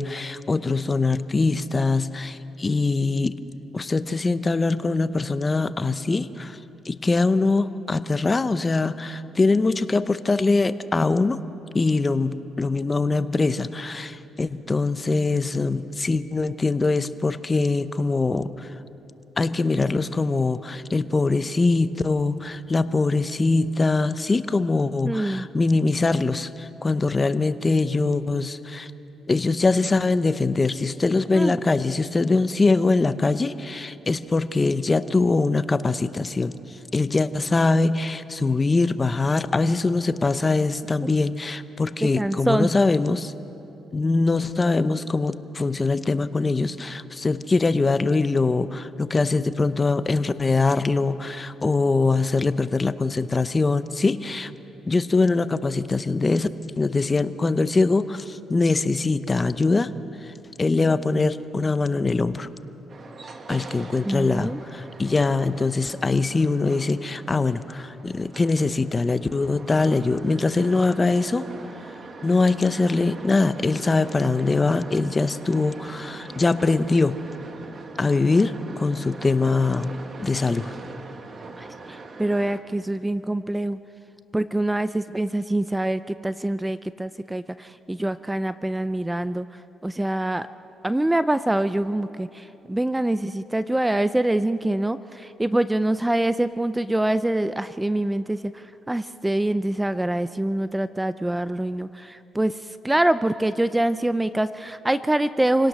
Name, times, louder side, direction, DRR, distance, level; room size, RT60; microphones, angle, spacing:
voice 1, 0.0-3.4 3.7-6.6 6.8-11.4 11.7-18.7 19.4-28.9 29.3-43.3 43.9-54.5 54.9-56.5 56.8-59.9 60.2-60.3 60.6-62.5 63.5-71.5 72.2-77.2 78.0-79.9 80.2-80.7, left 3 dB, 25° left, 13 dB, 0.7 m, -23 dB
voice 2, 25.0-25.5 31.3-31.6 42.0-42.7 64.1-64.6 81.6-83.8 84.3-90.5 90.8-105.7, right 1 dB, 10° right, 13 dB, 0.5 m, -25 dB
sound 1, 62.9-82.6, right 3 dB, 40° right, 1.7 m, -41 dB
27.5 x 17.5 x 6.4 m, 3.0 s
cardioid pair, 90°, 0 cm